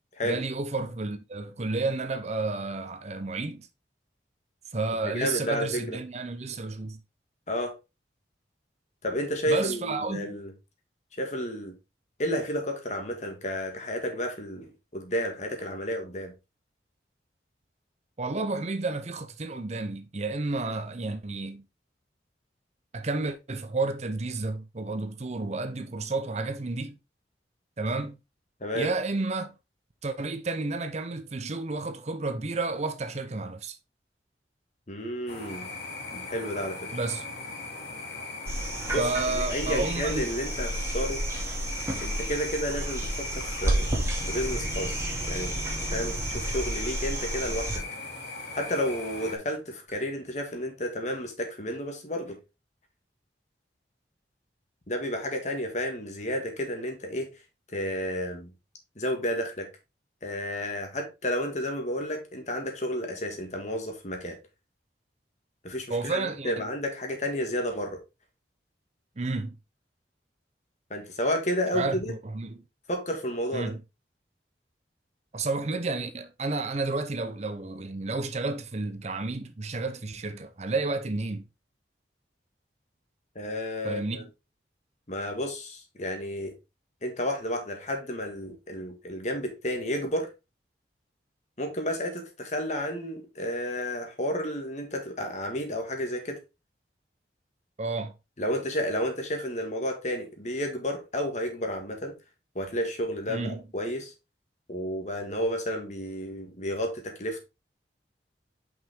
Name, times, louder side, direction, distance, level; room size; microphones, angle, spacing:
voice 1, 0.2-3.7 4.7-7.0 9.5-10.3 18.2-21.6 22.9-27.0 27.8-28.2 28.7-29.5 30.0-33.8 36.9-37.2 39.0-40.3 65.9-66.7 69.2-69.6 71.7-72.6 73.5-73.8 75.3-81.5 83.8-84.3 97.8-98.1 103.3-103.6, right 3 dB, 40° right, 0.7 m, -31 dB
voice 2, 5.0-6.0 7.5-7.7 9.0-10.5 11.2-11.8 12.2-16.3 28.6-28.9 34.9-35.7 36.1-36.9 38.9-41.2 42.0-43.9 44.3-45.6 45.9-47.9 48.5-52.4 54.9-57.3 57.7-58.5 58.9-59.7 60.2-64.4 65.6-68.0 70.9-72.1 72.9-73.7 83.3-84.3 85.1-86.6 87.0-90.3 91.6-96.4 98.4-102.1 102.5-104.1 104.7-107.4, equal, 40° left, 1.7 m, -31 dB
sound 1, 35.3-49.4, left 3 dB, 70° left, 2.6 m, -39 dB
sound 2, 38.5-47.8 49.9-50.0, right 1 dB, 15° right, 2.2 m, -31 dB
5.8 x 5.5 x 3.6 m
head